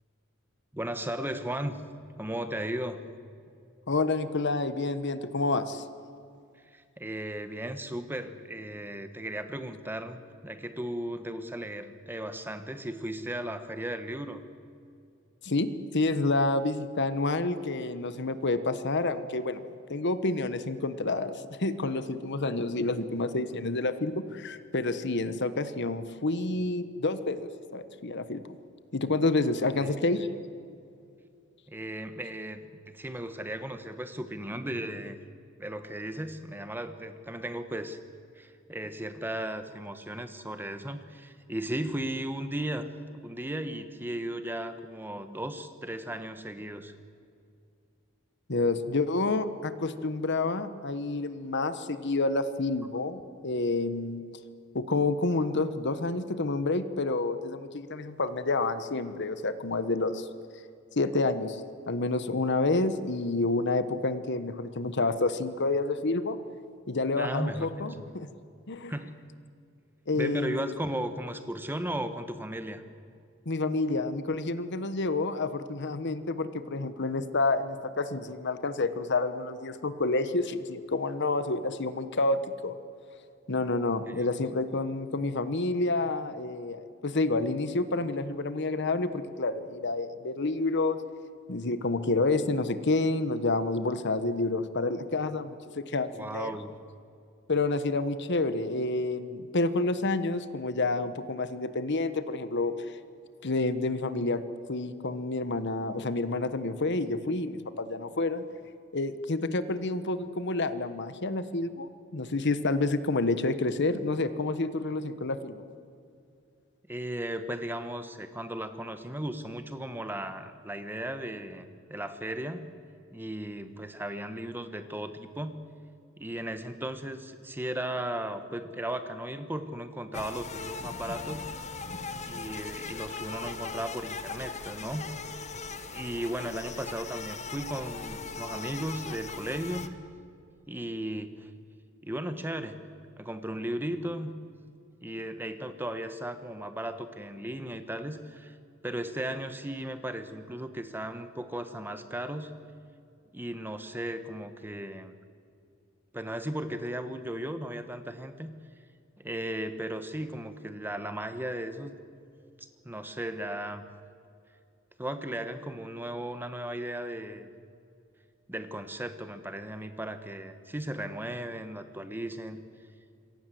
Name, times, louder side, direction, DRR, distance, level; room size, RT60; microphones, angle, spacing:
voice 1, 0.7-1.8 2.2-3.1 6.7-14.4 29.8-30.0 31.7-35.2 35.6-38.0 38.3-42.9 43.2-46.9 67.2-67.7 68.9-69.1 70.1-72.8 84.1-84.2 96.1-96.8 116.9-122.7 123.1-125.5 126.2-131.4 132.3-135.1 135.9-140.0 140.7-141.5 142.0-142.9 143.2-144.3 145.0-148.6 148.8-152.5 153.3-155.1 156.1-158.5 159.2-161.9 162.6-163.9 165.0-167.5 168.5-172.7, right 1 dB, 10° right, 9 dB, 1.3 m, -36 dB
voice 2, 3.9-5.8 15.4-15.7 15.9-19.6 19.9-28.4 28.9-30.3 48.5-54.2 54.7-60.3 61.0-61.6 61.9-66.4 66.9-68.3 68.7-68.9 70.1-70.7 73.4-82.7 83.5-91.0 91.5-96.5 97.5-103.0 103.4-104.4 104.7-108.4 108.9-115.7, left 2 dB, 55° left, 12 dB, 1.2 m, -29 dB
sound 1, 130.1-139.9, left 4 dB, 35° left, 1.4 m, -39 dB
27.0 x 23.0 x 7.8 m, 2.4 s
head